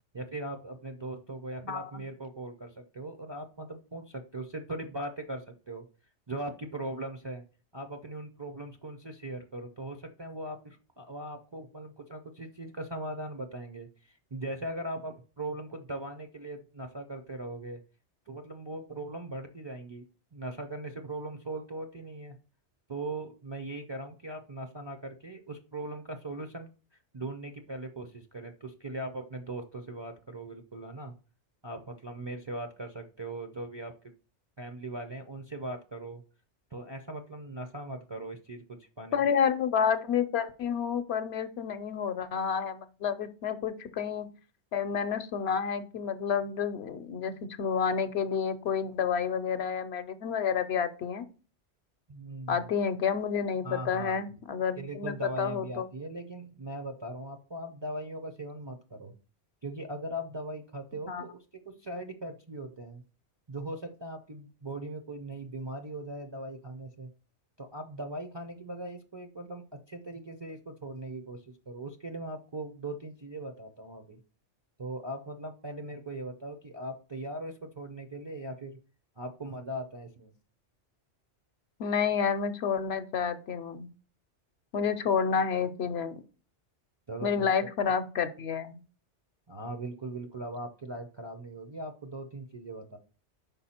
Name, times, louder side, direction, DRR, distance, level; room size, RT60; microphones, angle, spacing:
voice 1, 0.1-5.8 6.3-7.4 7.7-17.8 18.3-20.1 20.3-22.4 22.9-26.7 27.1-31.1 31.6-34.1 34.6-36.2 36.7-39.4 52.1-52.7 53.6-54.4 54.8-59.1 59.6-63.0 63.5-67.1 67.6-74.2 74.8-78.8 79.2-80.3 87.1-87.7 89.5-93.0, right 1 dB, 35° right, 3 dB, 0.5 m, -40 dB
voice 2, 1.7-2.0 39.1-44.3 44.7-51.2 52.5-55.9 61.1-61.2 81.8-83.9 84.7-86.1 87.2-88.8, left 7 dB, 70° left, 10 dB, 0.8 m, -29 dB
5.3 x 4.6 x 4.2 m, 0.36 s
omnidirectional pair, 1.2 m